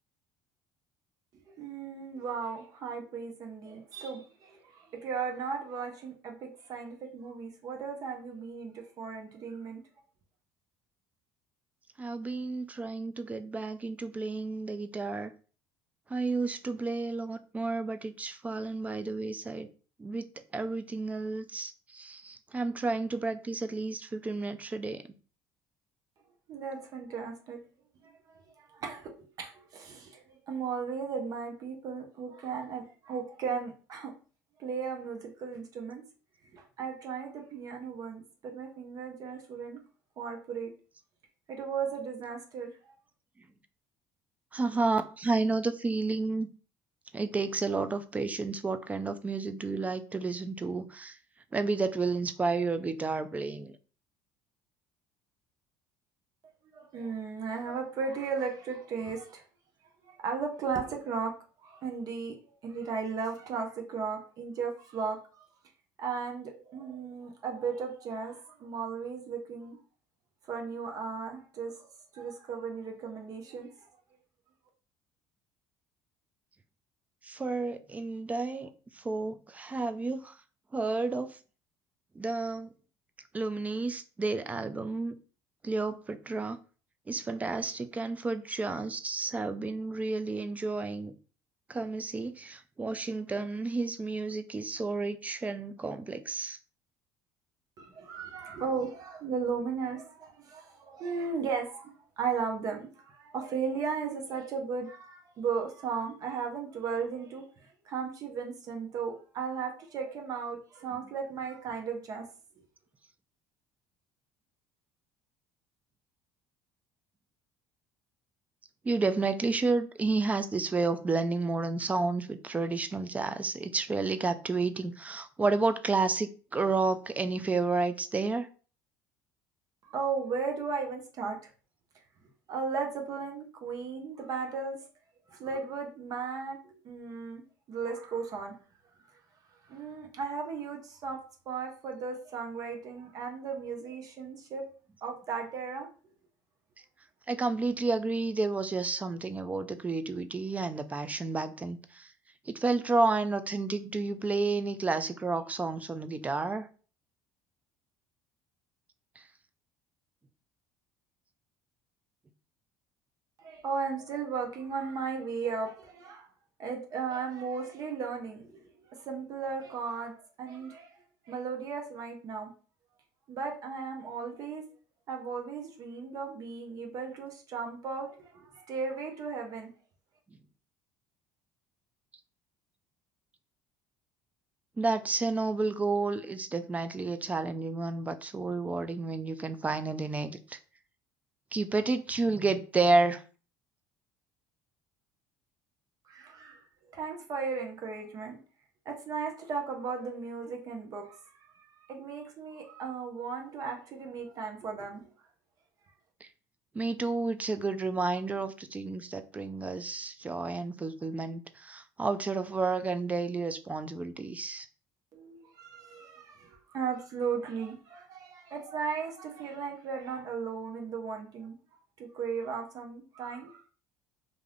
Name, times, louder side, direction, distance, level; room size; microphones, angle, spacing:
voice 1, 1.5-9.8 26.5-27.6 28.0-34.1 34.6-36.0 36.5-39.8 40.2-40.7 41.5-42.8 56.7-59.4 60.1-61.4 61.6-65.2 66.0-69.8 70.5-71.9 72.1-73.9 97.8-107.4 107.9-112.2 129.8-131.5 132.5-134.8 135.3-137.4 137.7-138.5 139.6-144.7 145.0-145.9 163.4-166.3 166.6-170.9 171.3-172.5 173.3-174.6 175.1-179.7 196.1-196.6 196.9-198.4 198.9-201.2 201.5-205.1 215.1-221.6 222.0-223.6, right 5 dB, 50° right, 0.7 m, -36 dB
voice 2, 12.0-15.3 16.1-19.7 20.0-20.3 20.5-25.0 44.5-46.5 47.1-51.2 51.5-53.7 77.2-80.4 80.7-81.4 82.2-82.7 83.3-85.1 85.6-86.6 87.1-91.1 91.7-96.6 118.8-128.5 147.3-152.1 152.5-156.7 159.2-159.3 184.8-190.6 191.5-193.2 206.2-206.3 206.7-214.7, right 3 dB, 20° right, 0.3 m, -31 dB
2.6 x 2.3 x 3.3 m
supercardioid pair, 90°, 8 cm